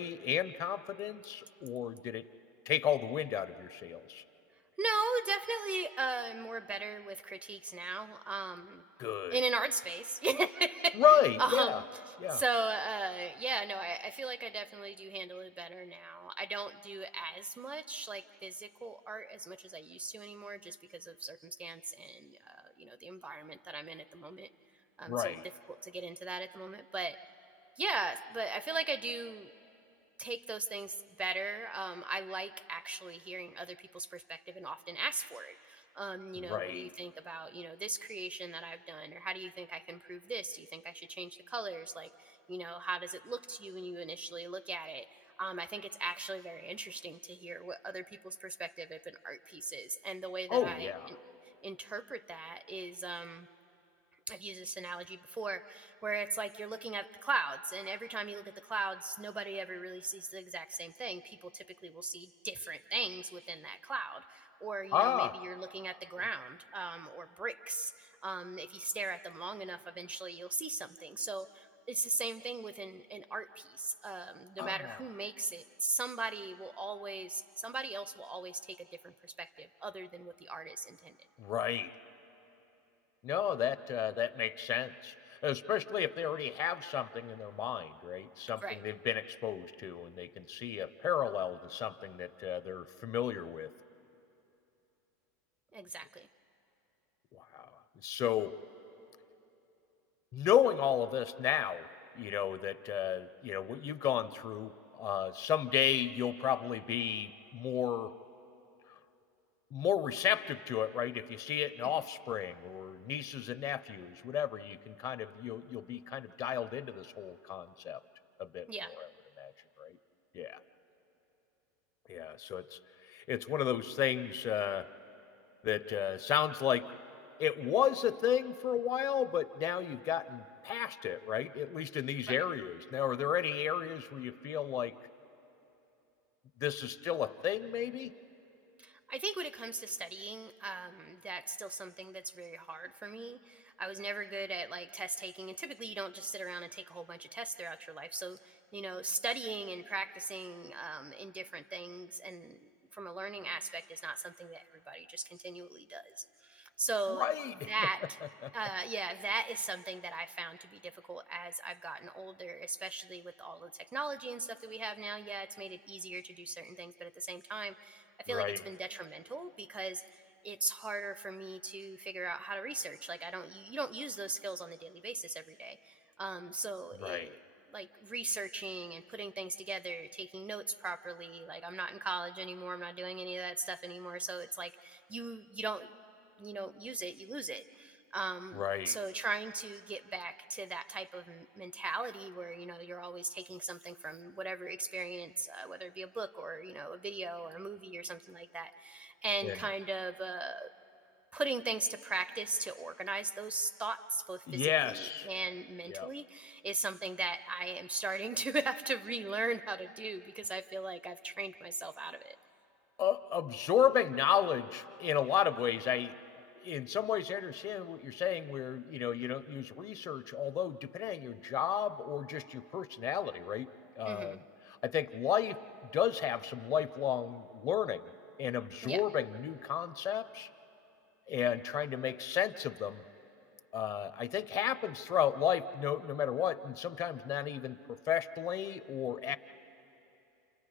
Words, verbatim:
and confidence, or did it take all the wind out of your sails? No, definitely uh more better with critiques now. Um in Good. an art space. Right. um Yeah. Yeah. so uh yeah, no, I, I feel like I definitely do handle it better now. I don't do as much like physical art as much as I used to anymore just because of circumstance and uh you know the environment that I'm in at the moment. Um it's a little Right. difficult to get into that at the moment. But yeah, but I feel like I do take those things better. Um, I like actually hearing other people's perspective and often ask for it. Um, you know, what do you Right. think about, you know, this creation that I've done? Or how do you think I can improve this? Do you think I should change the colors? Like, you know, how does it look to you when you initially look at it? Um, I think it's actually very interesting to hear what other people's perspective of an art piece is. And the way that Oh, I yeah. in- interpret that is um I've used this analogy before where it's like you're looking at the clouds, and every time you look at the clouds, nobody ever really sees the exact same thing. People typically will see different things within that cloud. Or, you know, maybe Ah, you're looking at the ground um, or bricks. Um, if you stare at them long enough, eventually you'll see something. So it's the same thing with an, an art piece. Um, no matter who ah, makes it, somebody will always, somebody else will always take a different perspective other than what the artist intended. right. No, that uh, that makes sense, especially if they already have something in their mind, right? Something Right. they've been exposed to, and they can see a parallel to something that uh, they're familiar with. Exactly. Wow. So, knowing all of this now, you know that uh, you know what you've gone through. Uh, someday you'll probably be more more receptive to it, right? If you see it in Mhm. offspring or nieces and nephews, whatever, you can kind of you'll you'll be kind of dialed into this whole concept a bit Yeah. more, I would imagine, right? Yeah, yeah. So it's it's one of those things uh, that uh, sounds like it was a thing for a while, but now you've gotten past it, right? At least in these Right. areas. Now, are there any areas where you feel like this is still a thing, maybe? I think when it comes to studying, um, that's still something that's very hard for me. I was never good at like test taking, and typically you don't just sit around and take a whole bunch of tests throughout your life. So, you know, studying and practicing um, in different things and from a learning aspect is not something that everybody just continually does. So Right. that, uh, yeah, that is something that I found to be difficult as I've gotten older, especially with all the technology and stuff that we have now. Yeah, it's made it easier to do certain things, but at the same time, I feel like it's Right. been detrimental because it's harder for me to figure out how to research. Like I don't, you, you don't use those skills on a daily basis every day. Um, so Right. it, like researching and putting things together, taking notes properly. Like I'm not in college anymore. I'm not doing any of that stuff anymore. So it's like you, you don't, you know, use it, you lose it. Um, Right. so trying to get back to that type of m- mentality where you know you're always taking something from whatever experience, uh, whether it be a book or you know a video or a movie or something like that, and And kind of uh, putting things to practice to organize those thoughts both physically yes. and Yeah. mentally is something that I am starting to have to relearn how to do because I feel like I've trained myself out of it. Uh, absorbing knowledge in a lot of ways. I, in some ways, I understand what you're saying. Where you know you don't use research, although depending on your job or just your personality, right? Uh, Hmm. I think life does have some lifelong learning and Yeah. absorbing new concepts and trying to make sense of them. Uh, I think happens throughout life, no, no matter what, and sometimes not even professionally or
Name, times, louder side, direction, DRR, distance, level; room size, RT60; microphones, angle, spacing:
voice 1, 0.0-2.2 2.7-4.2 9.0-9.4 11.0-11.8 12.2-12.4 25.1-25.4 36.5-36.9 50.5-51.1 64.9-65.4 74.6-74.8 81.4-81.9 83.2-93.7 97.3-97.7 98.0-98.6 100.3-101.9 102.1-108.2 109.7-118.0 118.4-119.1 119.4-119.5 119.8-120.0 120.3-120.6 122.1-122.8 123.1-124.9 125.6-126.9 127.4-135.0 136.6-138.1 157.1-157.5 158.4-158.5 168.3-168.6 176.9-177.3 188.5-189.0 199.4-199.6 204.5-205.3 205.9-206.1 213.0-216.2 216.6-223.7 224.0-224.4 224.7-225.6 225.9-228.1 228.4-230.5 231.3-233.0 233.7-237.8 238.1-239.4, left 10 dB, 35° left, 14 dB, 0.5 m, -33 dB
voice 2, 4.8-8.8 9.3-24.5 25.0-25.4 25.8-27.2 27.8-29.5 30.2-45.1 45.4-51.2 51.4-53.5 54.3-81.2 88.6-88.8 95.7-96.3 111.8-111.9 118.7-119.0 132.3-132.4 138.8-157.3 157.5-158.2 158.5-177.4 177.7-185.9 186.4-200.7 201.3-212.4 224.1-224.4 228.8-229.0, right 3 dB, 15° right, 14 dB, 0.4 m, -39 dB
30.0 x 26.0 x 5.0 m, 2.9 s
supercardioid pair, 130°, 10 cm